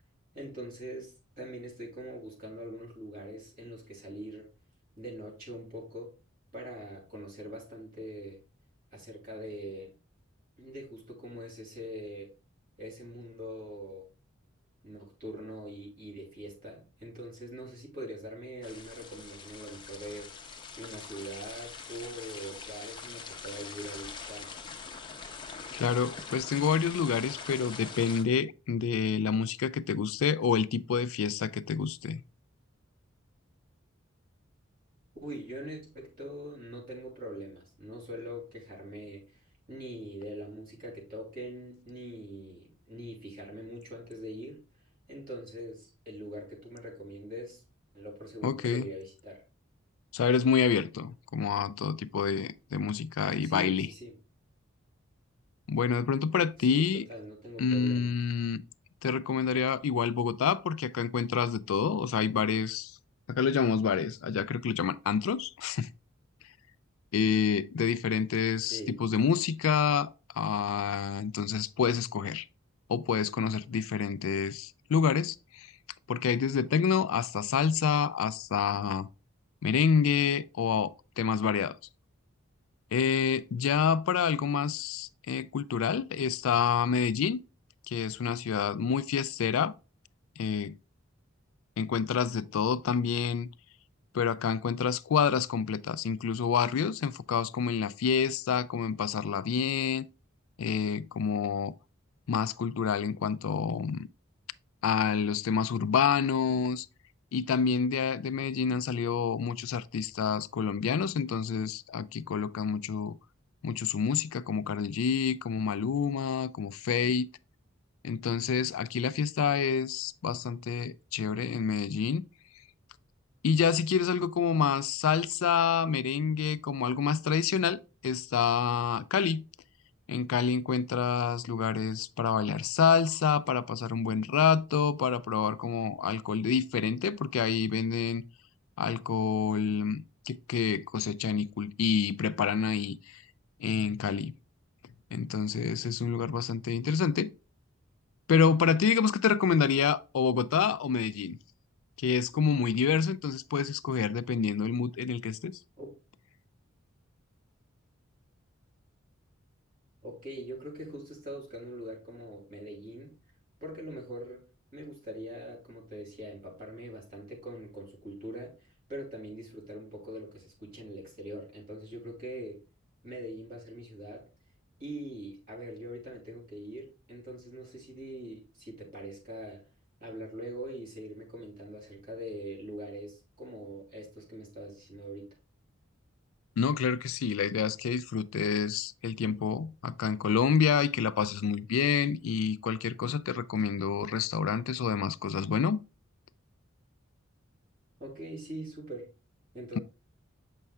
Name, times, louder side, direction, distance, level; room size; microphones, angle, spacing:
voice 1, 0.3-4.5 5.0-6.1 6.5-8.4 8.9-9.9 10.6-12.3 12.8-14.1 14.8-24.5 35.2-39.4 39.7-44.6 45.1-47.6 47.9-49.4 53.4-54.1 56.7-58.1 68.6-69.0 155.8-155.9 160.0-163.1 163.6-164.4 164.7-168.5 168.9-172.6 173.0-174.2 174.8-179.6 180.0-185.4 198.0-199.1 199.5-199.8, equal, 45° right, 2.6 m, -43 dB
sound 1, 18.6-28.2, left 5 dB, 25° left, 0.6 m, -44 dB
voice 2, 25.7-32.2 48.4-48.9 50.1-53.9 55.7-57.1 57.6-58.6 59.0-63.0 63.3-65.9 67.1-72.5 72.9-75.7 76.1-79.1 79.6-81.8 82.9-87.4 87.9-89.7 90.4-90.8 91.8-93.5 94.1-100.1 100.6-101.7 102.3-104.1 104.8-106.9 107.3-113.2 113.6-117.3 118.0-122.2 123.4-129.4 130.1-138.2 138.8-143.2 143.6-144.3 145.1-147.3 148.3-151.4 152.0-155.5 186.6-195.8, left 6 dB, 85° left, 0.4 m, -28 dB
7.4 x 5.5 x 2.3 m
head